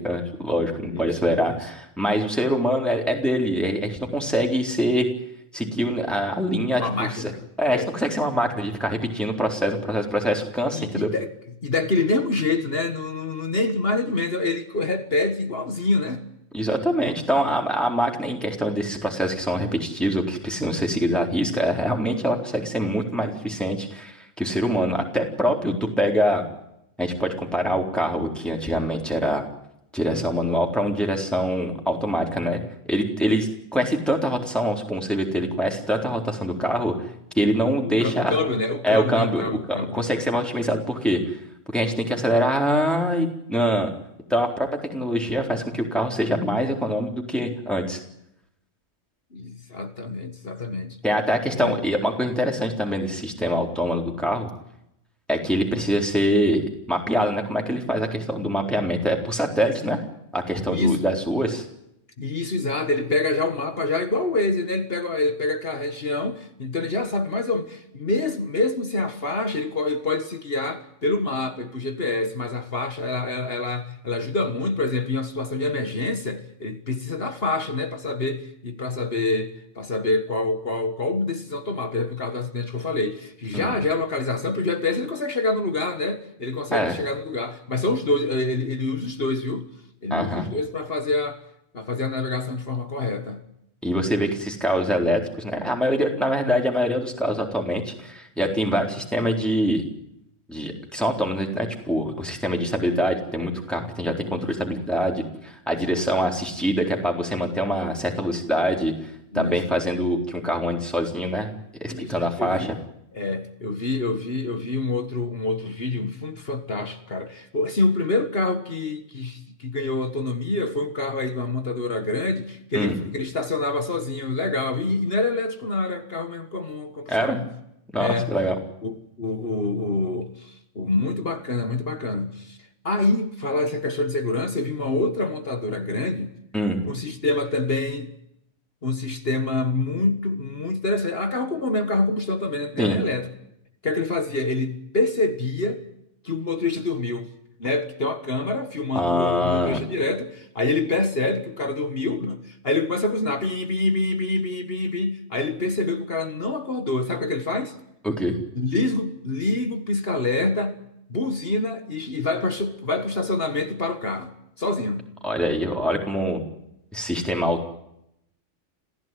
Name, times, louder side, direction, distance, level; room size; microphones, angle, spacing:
voice 1, 0.0-5.1 5.5-7.2 7.6-11.1 16.5-26.4 27.0-29.4 29.9-32.6 32.9-37.1 37.4-38.3 38.8-39.4 39.7-41.4 41.7-43.9 44.3-48.0 51.0-54.5 55.3-56.6 56.9-60.0 60.3-61.6 83.5-83.7 86.7-86.9 90.1-90.5 93.8-99.8 100.5-108.9 109.3-111.5 111.8-112.7 122.7-123.0 127.1-127.4 127.9-128.5 136.5-136.8 142.8-143.0 148.9-149.8 158.0-158.4 165.2-166.4 166.9-167.7, equal, ahead, 4.1 m, -24 dB
voice 2, 0.9-1.7 6.8-7.4 7.7-7.9 10.7-11.3 11.6-16.2 16.9-17.2 37.8-40.1 49.3-51.0 51.5-51.8 60.7-61.0 62.2-89.7 90.0-91.4 91.7-93.4 104.2-104.3 109.3-109.6 111.9-112.7 113.1-127.5 128.0-128.3 128.8-132.6 132.8-136.4 136.8-138.1 138.8-143.3 143.8-145.8 146.2-147.3 147.6-157.8 158.6-160.8 161.1-164.3 164.6-165.1, left 3 dB, 50° left, 1.9 m, -26 dB
27.0 x 16.0 x 9.3 m
omnidirectional pair, 1.3 m